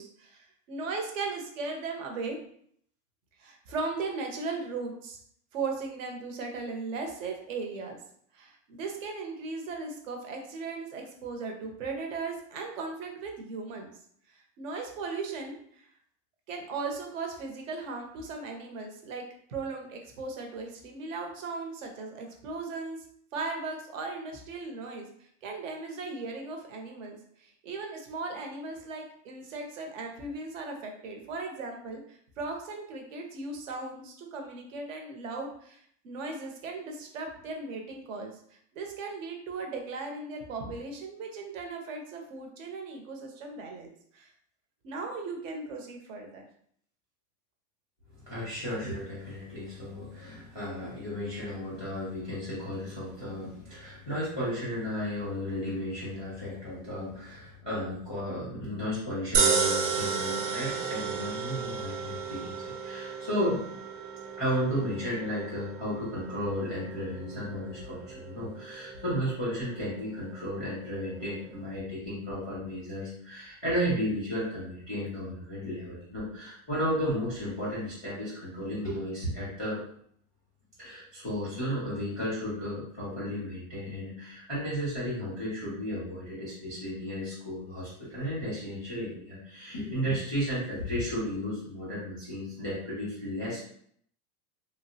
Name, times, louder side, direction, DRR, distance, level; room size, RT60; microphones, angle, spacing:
voice 1, 0.0-2.4 3.4-5.2 5.5-8.0 8.3-13.9 14.3-15.8 16.5-19.2 19.5-23.0 23.3-25.1 25.4-44.3 44.8-46.4, right 3 dB, 60° right, 2 dB, 0.7 m, -37 dB
voice 2, 48.1-63.6 64.4-79.8 80.8-93.6, equal, ahead, -12 dB, 0.4 m, -34 dB
sound 1, 59.3-71.7, right 5 dB, 85° right, 0.8 m, -33 dB
3.0 x 2.0 x 2.7 m, 0.65 s
supercardioid pair, 180°, 46 cm